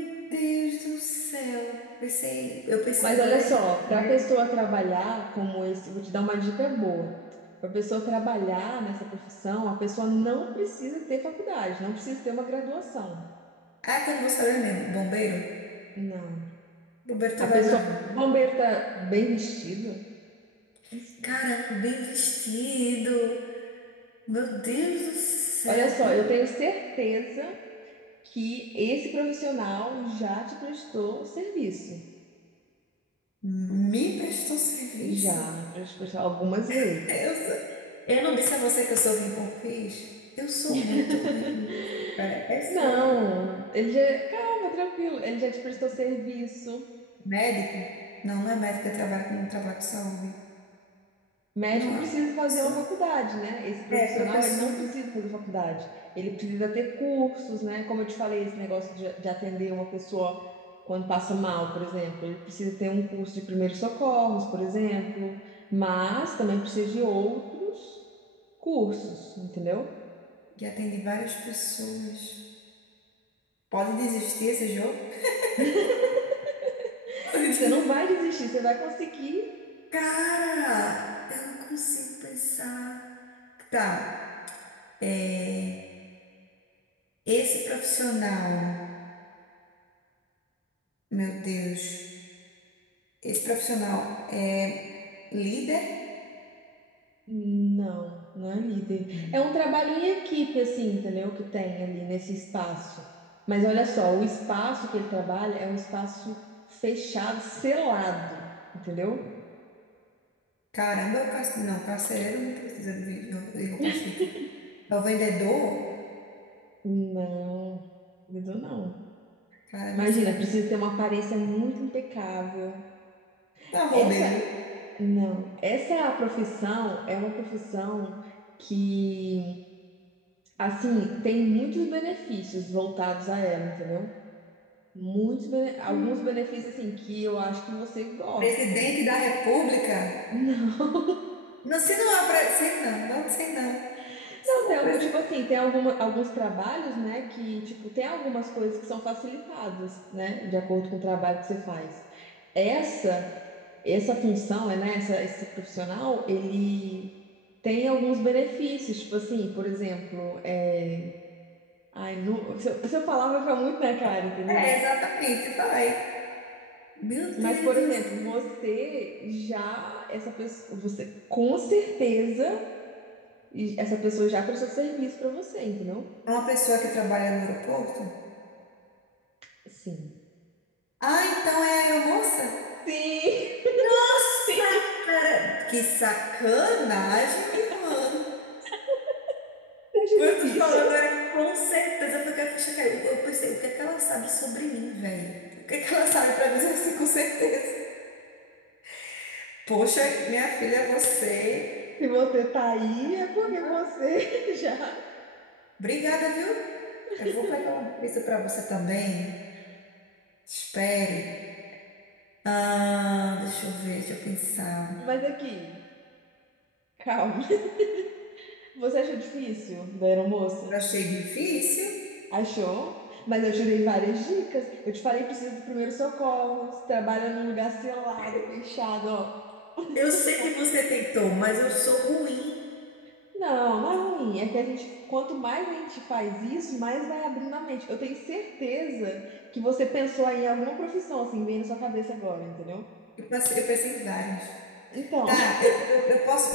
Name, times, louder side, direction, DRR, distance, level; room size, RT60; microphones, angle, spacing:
voice 1, 0.0-3.5 3.9-4.2 13.8-15.4 17.1-18.0 20.9-23.4 24.3-26.1 33.4-35.5 36.7-37.6 38.1-40.0 40.4-41.8 42.2-43.2 47.2-47.9 48.2-50.3 51.7-52.0 52.5-52.8 53.9-54.9 70.6-72.3 73.7-75.9 77.2-77.9 79.9-81.0 81.3-83.0 83.7-84.1 85.0-85.8 87.3-88.8 91.1-92.0 93.2-94.8 95.3-95.9 99.1-99.3 110.7-114.1 114.9-115.8 119.7-120.3 123.7-124.4 135.9-136.3 136.7-136.8 138.4-140.1 141.6-143.9 144.6-145.1 164.5-166.0 167.0-167.9 168.3-168.4 176.3-178.1 181.0-182.6 183.7-184.3 184.6-184.8 185.1-188.3 190.2-195.3 195.7-197.7 198.8-201.7 203.1-203.2 203.6-203.8 205.8-206.6 207.2-209.3 210.5-211.3 212.4-215.0 220.7-221.9 228.2-228.5 229.9-232.6 243.2-244.5 244.9-246.5, left 2 dB, 65° left, -2 dB, 1.3 m, -27 dB
voice 2, 3.0-7.2 7.6-13.3 16.0-16.5 17.4-17.8 18.1-20.0 20.9-21.1 25.7-27.6 28.2-32.0 35.0-37.1 40.7-42.4 42.7-46.9 51.6-60.5 60.9-68.0 68.6-70.0 75.6-79.5 97.3-103.1 103.5-106.4 106.7-109.4 113.8-114.5 116.8-117.8 118.3-119.0 119.9-122.8 123.6-124.4 125.0-128.3 128.6-129.6 130.6-134.1 134.9-138.9 140.3-141.3 144.0-153.4 153.8-157.1 157.6-161.2 161.9-164.7 167.4-172.7 173.5-176.1 179.7-180.1 182.9-184.8 188.9-189.2 189.9-191.0 202.0-205.1 207.1-207.7 209.5-209.8 215.0-215.8 217.0-218.1 218.4-220.7 222.3-229.4 229.8-230.1 230.4-230.5 233.3-242.9 244.9-245.8, right 2 dB, 30° right, 2 dB, 0.6 m, -28 dB
26.5 x 18.5 x 2.8 m, 2.5 s
head